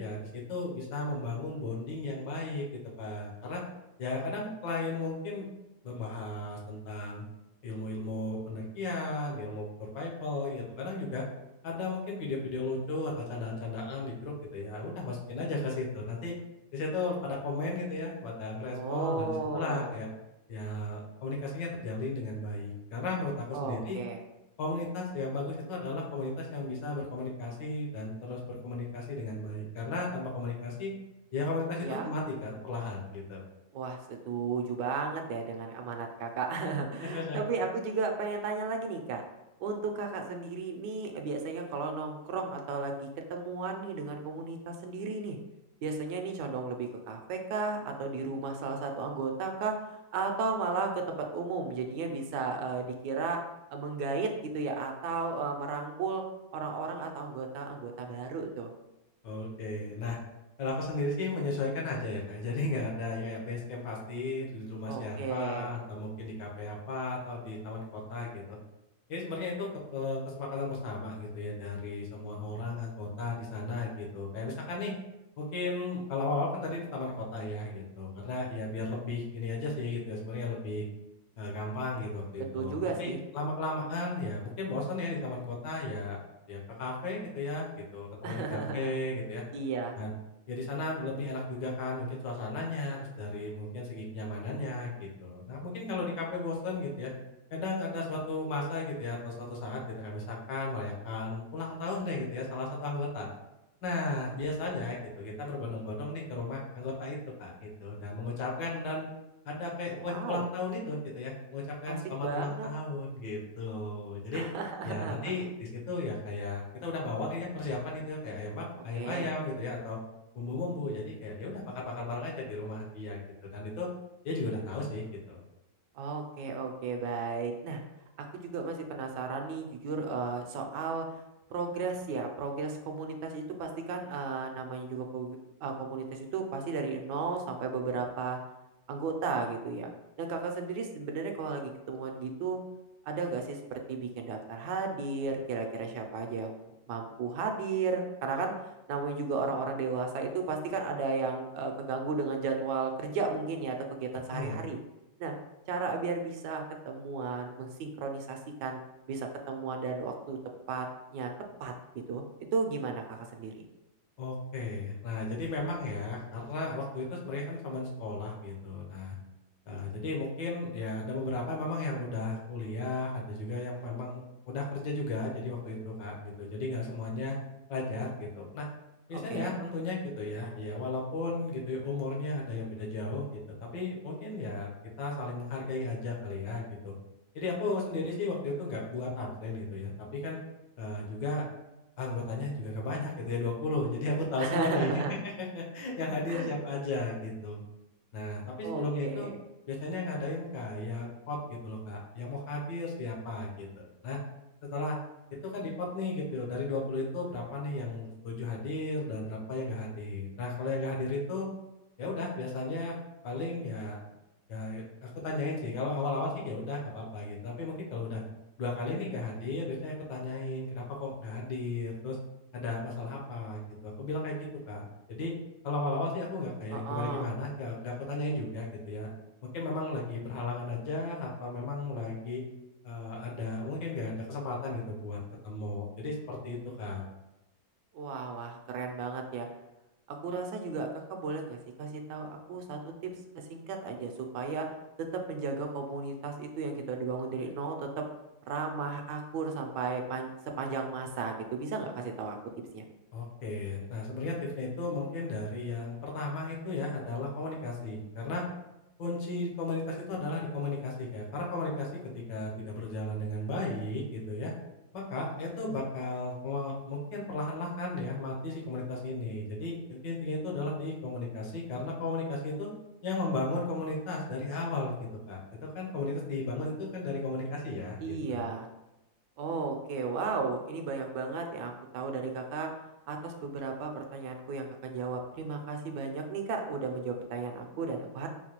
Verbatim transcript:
Ya, di situ bisa membangun bonding yang baik gitu, Kak. Karena ya kadang selain mungkin membahas tentang ilmu-ilmu pendakian, ilmu survival gitu, kadang juga ada mungkin video-video lucu atau candaan-candaan di grup gitu ya, udah masukin aja ke situ. Nanti di situ pada komen gitu ya, pada ngerespon dan di situlah Oh, kayak ya komunikasinya terjalin dengan baik. Karena menurut aku sendiri oke. komunitas yang bagus itu adalah komunitas yang bisa berkomunikasi dan terus berkomunikasi dengan baik. Karena tanpa komunikasi, ya komunitas itu Ya? mati kan, perlahan gitu. Wah, setuju banget ya dengan amanat Kakak. Tapi aku juga pengen tanya lagi nih, Kak. Untuk Kakak sendiri nih, biasanya kalau nongkrong atau lagi ketemuan nih dengan komunitas sendiri nih, biasanya nih condong lebih ke kafe kah? Atau di rumah salah satu anggota kah? Atau malah ke tempat umum? Jadinya bisa eh, dikira eh, menggait gitu ya, atau eh, merangkul orang-orang atau anggota-anggota baru tuh. Oke. Nah, kalau aku sendiri sih menyesuaikan aja ya, Kak. Jadi nggak ada kayak base camp pasti di rumah Oke, siapa, atau mungkin di kafe apa, atau di taman kota gitu. Jadi sebenarnya itu ke eee, kesepakatan bersama gitu ya dari semua orang anggota di sana gitu. Kayak misalkan nih, mungkin kalau awal kan tadi di taman kota ya gitu, karena ya biar lebih ini aja sih gitu ya, sebenarnya lebih, eee, gampang gitu waktu itu. betul juga Tapi sih. lama-kelamaan ya mungkin bosan ya di taman kota ya ya ke kafe gitu ya, gitu, ketemu di kafe gitu ya. Iya. Dan ya di sana lebih enak juga kan mungkin suasananya, terus dari mungkin segi kenyamanannya gitu. Nah mungkin kalau di kafe bosen gitu ya, kadang ada suatu masa gitu ya, atau suatu saat gitu kayak misalkan merayakan ulang tahun deh gitu ya, salah satu anggota. Nah biasanya gitu kita berbondong-bondong nih ke rumah anggota itu Kak, gitu, dan mengucapkan dan ada kayak kue ulang Wow, tahun itu gitu ya, mengucapkan asik selamat ulang banget. tahun gitu. Jadi ya nanti di situ ya kayak kita udah bawa ya persiapan itu ya, kayak ayam bak ayam Oke. ayam gitu ya atau bumbu-bumbu. Jadi kayak ya udah makan-makan bareng aja di rumah dia gitu, dan itu dia juga udah tahu sih gitu. Oke oke, baik. Nah, aku juga masih penasaran nih jujur, eee, soal progres ya, progres komunitas itu pasti kan, eee, namanya juga ko eee, komunitas itu pasti dari nol sampai beberapa anggota gitu ya. Nah, Kakak sendiri sebenarnya kalau lagi ketemuan gitu, ada nggak sih seperti bikin daftar hadir, kira-kira siapa aja yang mampu hadir? Karena kan namanya juga orang-orang dewasa itu pasti kan ada yang, eee, keganggu dengan jadwal kerja mungkin ya atau kegiatan Betul. sehari-hari. Nah, cara biar bisa ketemuan, mensinkronisasikan, bisa ketemuan dan waktu tepatnya tepat gitu, itu gimana Kakak sendiri? Oke. Nah, jadi memang ya, karena waktu itu sebenarnya kan zaman sekolah gitu. Nah, eee, jadi mungkin ya ada beberapa memang yang udah kuliah, ada juga yang memang udah kerja juga, jadi waktu itu, Kak, gitu. Jadi nggak semuanya pelajar gitu. Nah, biasanya Oke, tentunya gitu ya, ya walaupun gitu ya umurnya ada yang beda jauh gitu, tapi mungkin ya kita saling menghargai aja kali ya gitu. Jadi aku sendiri sih waktu itu nggak buat absen gitu ya, tapi kan, eee, juga anggotanya juga nggak banyak gitu ya, dua puluh jadi aku tahu sendiri yang hadir siapa aja gitu. Nah, tapi sebelumnya oke. itu biasanya ngadain kayak vote gitu loh, Kak, yang mau hadir siapa gitu. Nah, setelah itu kan di-vote nih gitu, dari dua puluh itu berapa nih yang setuju hadir dan berapa yang nggak hadir. Nah, kalau yang nggak hadir itu, ya udah biasanya paling ya ya aku tanyain sih, kalau awal-awal sih ya udah nggak apa-apa gitu, tapi mungkin kalau udah dua kali nih nggak hadir, biasanya aku tanyain, "Kenapa kok nggak hadir? Terus ada masalah apa?" Gitu, aku bilang kayak gitu, Kak. Jadi kalau awal-awal sih aku nggak kayak Heeh. gimana-gimana, nggak nggak aku tanyain juga gitu ya. Mungkin memang lagi berhalangan aja atau memang lagi, eee, ada mungkin nggak ada kesempatan gitu buat ketemu. Jadi seperti itu, Kak. Wah wah, keren banget ya. Aku rasa juga Kakak boleh nggak sih kasih tahu aku satu tips singkat aja supaya tetap menjaga komunitas itu yang kita udah bangun dari nol tetap ramah, akur sampai pan sepanjang masa gitu. Bisa nggak kasih tahu aku tipsnya? Oke. Nah, sebenarnya tipsnya itu mungkin dari yang pertama itu ya adalah komunikasi. Karena kunci komunitas itu adalah di komunikasi ya. Karena komunikasi ketika tidak berjalan dengan baik gitu ya, maka itu bakal me mungkin perlahan-lahan ya mati si komunitas ini. Jadi inti intinya itu adalah di komunikasi karena komunikasi itu yang membangun komunitas dari awal gitu, Kak. Itu kan komunitas dibangun itu kan dari komunikasi ya gitu. Iya. Oke, wow, ini banyak banget yang aku tahu dari Kakak atas beberapa pertanyaanku yang Kakak jawab. Terima kasih banyak nih Kak, udah menjawab pertanyaan aku dan aku harap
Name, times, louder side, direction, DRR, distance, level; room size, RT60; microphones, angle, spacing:
voice 1, 0.0-3.6 4.0-5.5 5.8-7.3 7.6-11.2 11.6-16.3 16.7-20.1 20.5-24.0 24.6-30.9 31.3-33.4 37.0-37.4 59.2-60.2 60.6-68.6 69.1-74.9 75.4-80.8 81.4-86.2 86.5-89.4 90.0-90.1 90.5-97.1 97.5-103.3 103.8-109.1 109.4-114.5 114.8-120.0 120.3-123.2 123.5-123.9 124.2-125.4 154.3-154.6 164.2-169.1 169.7-177.4 177.7-178.7 179.1-184.7 185.0-186.9 187.3-190.4 190.8-191.4 192.0-197.6 198.1-199.3 199.7-204.2 204.7-205.0 205.4-211.5 212.0-213.0 213.2-214.0 214.5-218.2 218.6-222.2 222.5-225.3 225.6-229.1 229.4-232.4 232.8-237.0 253.1-258.4 259.0-261.9 262.1-264.5 264.9-272.7 273.0-274.9 275.3-278.4, left 2 dB, 70° left, -2 dB, 1.4 m, -35 dB
voice 2, 18.7-19.9 23.5-24.2 31.8-32.1 33.7-39.2 39.6-45.4 45.8-53.4 53.7-56.3 56.5-58.7 64.9-65.7 82.5-83.2 88.2-89.0 89.5-90.0 110.0-110.5 111.9-112.7 114.3-115.3 118.9-119.3 125.9-127.8 128.2-131.2 131.5-138.4 138.9-139.9 140.2-142.6 143.1-154.8 155.2-155.3 155.7-158.8 159.1-160.4 160.7-161.3 161.6-161.7 162.1-162.2 162.5-163.6 179.1-179.5 194.4-195.2 196.3-196.6 198.6-199.3 226.7-227.3 237.9-239.5 240.1-243.1 243.5-244.7 245.0-248.0 248.5-250.3 250.6-252.4 252.7-252.8 278.0-278.7 279.4-282.7 283.1-288.3, right 4 dB, 75° right, 3 dB, 1.1 m, -34 dB
4.7 x 2.2 x 2.9 m, 0.95 s
omnidirectional pair, 2.1 m